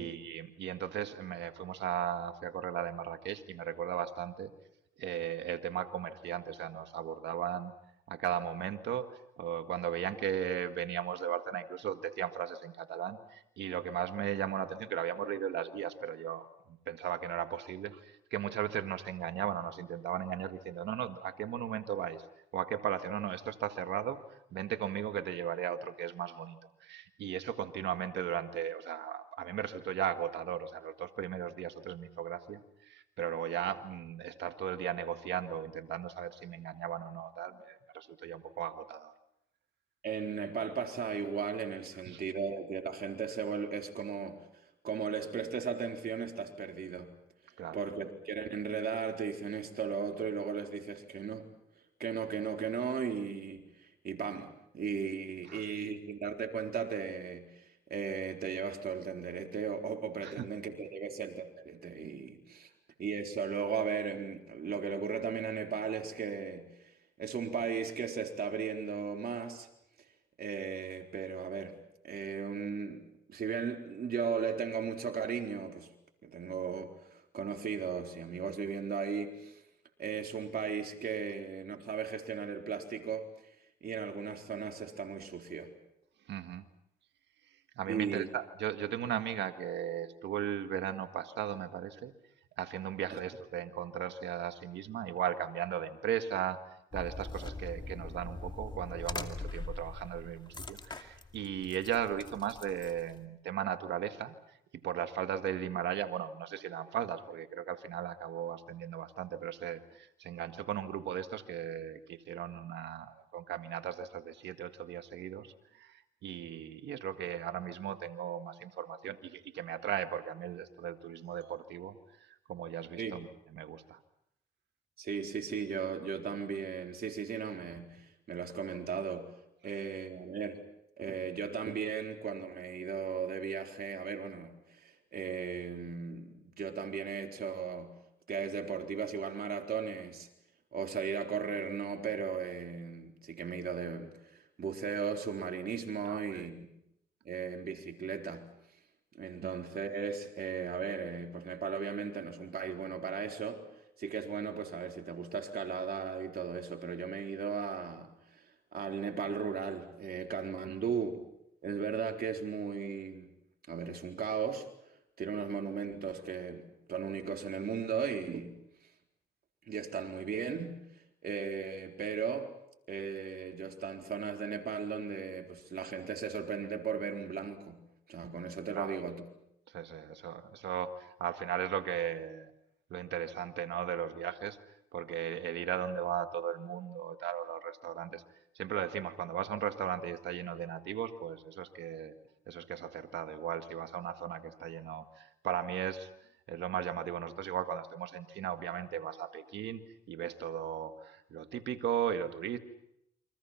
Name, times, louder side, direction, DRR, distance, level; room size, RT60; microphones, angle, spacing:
voice 1, 0.0-4.5 5.0-7.7 8.1-22.2 22.5-39.1 42.1-42.2 47.6-47.8 55.5-55.6 60.2-60.5 86.3-86.6 87.8-92.1 92.6-96.6 96.9-104.4 104.7-122.0 122.5-124.0 146.0-146.5 149.4-149.5 160.7-160.8 178.7-179.0 179.7-182.5 182.9-184.6 184.9-188.2 188.6-192.1 192.5-196.1 196.5-199.8 200.1-202.6, right 10 dB, 80° right, 8 dB, 1.9 m, -37 dB
voice 2, 40.0-44.4 44.8-47.1 47.7-51.5 52.0-62.7 63.0-66.9 67.2-69.7 70.4-71.8 72.0-75.9 76.2-79.6 80.0-83.3 83.8-85.7 87.9-88.3 93.1-93.2 123.0-123.1 125.0-129.3 129.6-130.6 131.0-137.9 138.3-140.3 140.7-146.7 147.2-148.5 149.2-153.6 154.0-158.4 158.7-161.2 161.6-163.3 163.7-164.7 165.2-168.5 169.7-170.8 171.2-172.5 172.9-177.8 178.1-179.2, right 6 dB, 60° right, 3 dB, 4.1 m, -36 dB
sound 1, 96.9-103.2, left 3 dB, 25° left, 2.5 m, -42 dB
29.0 x 25.0 x 5.9 m, 0.78 s
cardioid pair, 65°, 18 cm